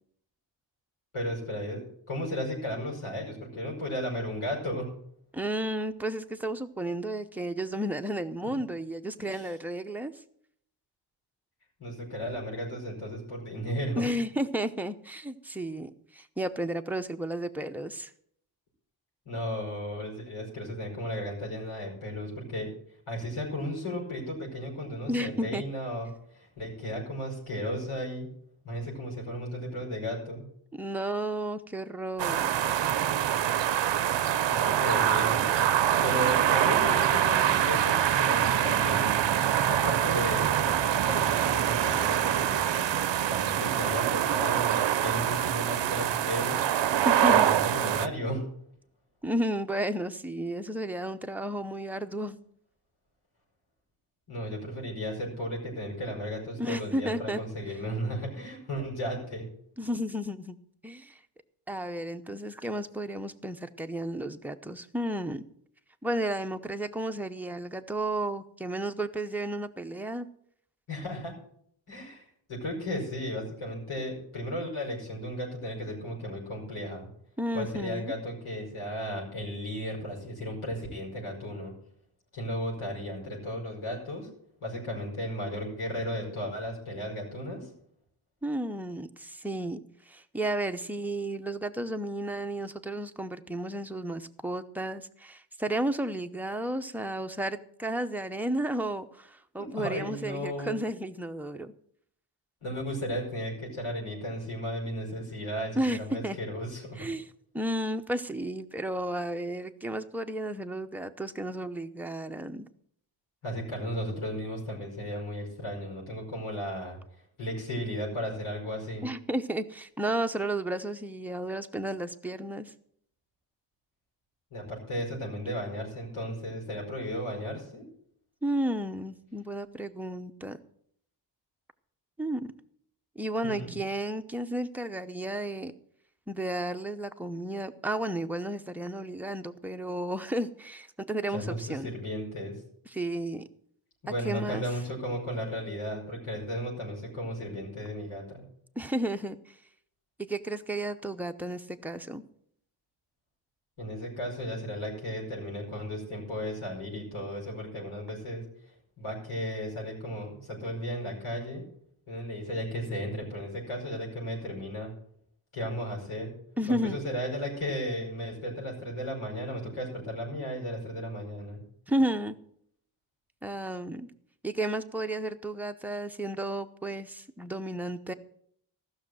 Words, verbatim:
Pero espera, ¿eh? ¿Cómo será si calamos a ellos? Porque yo no podría lamer un gato. Mm, pues es que estamos suponiendo de que ellos dominaran el mundo y ellos crean las reglas. Nos tocará lamer gatos entonces por dinero. Sí, y aprender a producir bolas de pelos. No, sería asqueroso tener como la garganta llena de pelos, porque así sea con un solo pelito pequeño cuando uno se peina, o le queda como asquerosa y imagínese como si fuera un montón de pelos de gato. No, qué horror. No, qué horrible. Pero hablando de pelos, ¿usted qué piensa de los gatos? Aparte de, de los cachorros todos tiernos que tienen demasiados pelos, sería un gato millonario. Ujú, bueno, sí, eso sería un trabajo muy arduo. No, yo preferiría ser pobre que tener que lamer gatos todos los días para conseguirme una- un yate. A ver, entonces, ¿qué más podríamos pensar que harían los gatos? Hmm. Bueno, ¿y la democracia cómo sería? ¿El gato que menos golpes lleve en una pelea? Yo creo que sí, básicamente, primero la elección de un gato tiene que ser como que muy compleja. ¿Cuál sería el Ujú. gato que sea el líder, por así decir, un presidente gatuno? ¿Quién lo votaría entre todos los gatos? Básicamente el mayor guerrero de todas las peleas gatunas. Mm, sí. Y a ver, si los gatos dominan y nosotros nos convertimos en sus mascotas, ¿estaríamos obligados a usar cajas de arena o, o Ay, podríamos seguir con no. el inodoro? No me gustaría tener que echar arenita encima de mis necesidades, eso sería muy asqueroso. Mm, pues sí, pero a ver, ¿qué más podrían hacer los gatos que nos obligaran? Acercarnos nosotros mismos también sería muy extraño. No tengo como la flexibilidad para hacer algo así. No, solo los brazos y a duras penas las piernas. Y aparte de eso, también de bañarse, entonces, ¿estaría prohibido bañarse? Mm, buena pregunta. Mm. Y bueno, ¿y quién, quién se encargaría de, de darles la comida? Ah, bueno, igual nos estarían obligando, pero no tendríamos Seamos sus opción. sirvientes. Sí. ¿A Bueno, qué no cambia más? mucho como con la realidad, porque ahorita mismo también soy como sirviente de mi gata. ¿Y qué crees que haría tu gata en este caso? En ese caso, ella será la que determine cuándo es tiempo de salir y todo eso, porque algunas veces va que sale como, está todo el día en la calle, y uno le dice a ella que se entre, pero en ese caso ella es la que me determina qué vamos a hacer. O incluso será ella la que me despierta a las tres de la mañana, me toca despertar la mía a ella a las tres de la mañana. Am, ¿y qué más podría hacer tu gata siendo pues dominante?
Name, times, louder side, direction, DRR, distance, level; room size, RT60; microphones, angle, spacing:
voice 1, 1.1-4.9 9.2-9.5 11.8-14.1 19.2-22.7 23.1-28.3 28.6-30.5 34.5-35.6 36.0-39.2 39.7-42.9 43.3-46.6 47.3-48.4 54.3-59.4 70.9-71.3 71.9-77.1 77.5-81.7 82.3-84.3 84.6-87.7 99.6-100.8 102.6-107.0 113.4-117.0 117.4-119.1 124.5-127.8 133.4-133.8 141.3-142.5 144.0-148.4 153.8-158.4 159.0-161.6 162.1-164.9 165.5-166.3 166.7-171.6, equal, 90° left, -3 dB, 5.1 m, -35 dB
voice 2, 5.3-10.1 14.0-18.1 25.1-25.6 30.7-32.5 47.0-47.5 49.2-52.4 56.6-57.4 59.8-60.6 60.8-61.2 61.7-65.4 66.0-70.3 77.4-78.1 88.4-89.8 90.1-101.7 105.7-106.4 107.0-107.3 107.5-112.7 119.0-122.7 128.4-130.6 132.2-132.5 133.2-135.7 136.3-141.9 142.9-143.4 144.2-144.6 148.8-149.5 150.2-152.2 166.6-167.0 171.9-172.4 173.4-174.1 174.4-178.1, right 1 dB, 5° right, 6 dB, 0.7 m, -32 dB
sound 1, 32.2-48.1, right 10 dB, 65° right, 0.6 m, -25 dB
14.5 x 6.4 x 7.7 m, 0.67 s
wide cardioid pair, 95°, 48 cm